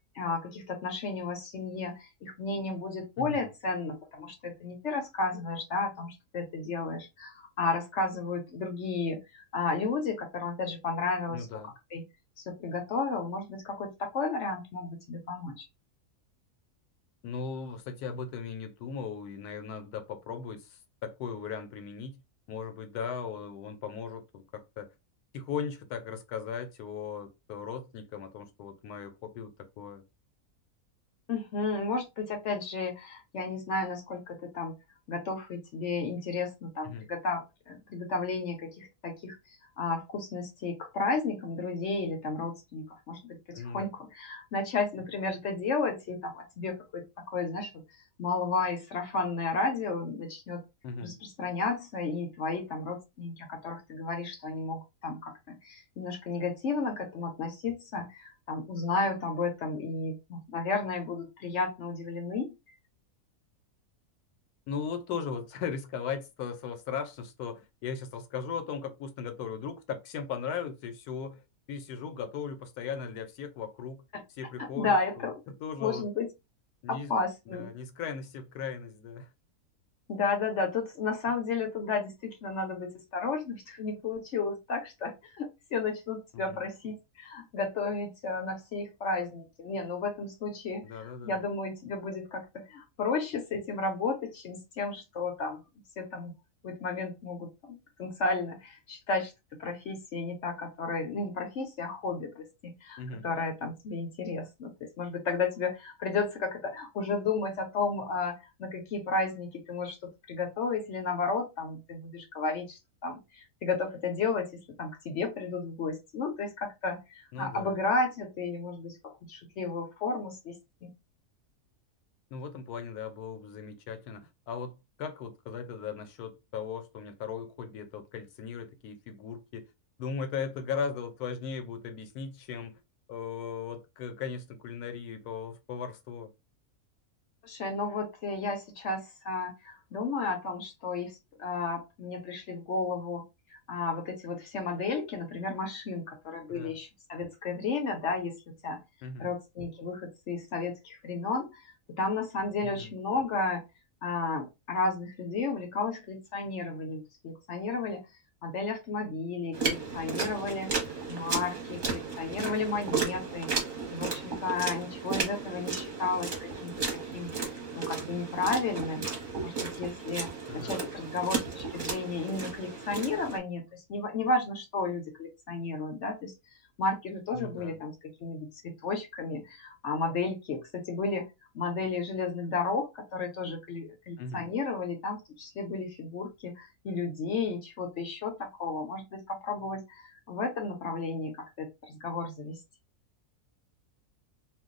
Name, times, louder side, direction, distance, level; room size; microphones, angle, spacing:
voice 1, 0.0-12.0 12.4-15.7 31.3-34.7 35.1-39.4 39.8-47.8 48.2-50.6 51.0-62.6 74.6-75.4 75.8-76.3 76.9-77.7 80.1-90.8 91.2-95.6 96.0-96.3 96.6-99.3 99.6-120.9 137.4-143.2 143.5-148.3 148.6-148.8 149.2-151.6 152.0-153.6 154.0-158.1 158.4-160.8 161.1-163.5 163.9-167.3 167.7-169.1 169.4-173.6 173.9-176.3 176.8-177.9 178.2-181.3 181.5-192.6, left 4 dB, 60° left, 0.8 m, -33 dB
voice 2, 3.2-3.5 11.3-11.7 17.2-22.2 22.5-24.9 25.3-30.0 36.8-37.0 43.5-43.9 50.8-51.2 64.7-74.0 74.4-76.1 76.8-77.1 77.5-79.3 86.3-86.7 90.8-91.5 103.0-103.3 117.3-117.8 122.3-129.6 130.0-132.8 133.1-136.3 146.5-146.8 149.0-149.3 152.6-152.9 170.5-170.8 177.3-177.8 184.2-184.5, left 6 dB, 80° left, 1.1 m, -38 dB
sound 1, 159.5-173.4, right 4 dB, 35° right, 1.0 m, -34 dB
2.5 x 2.3 x 3.7 m
omnidirectional pair, 1.6 m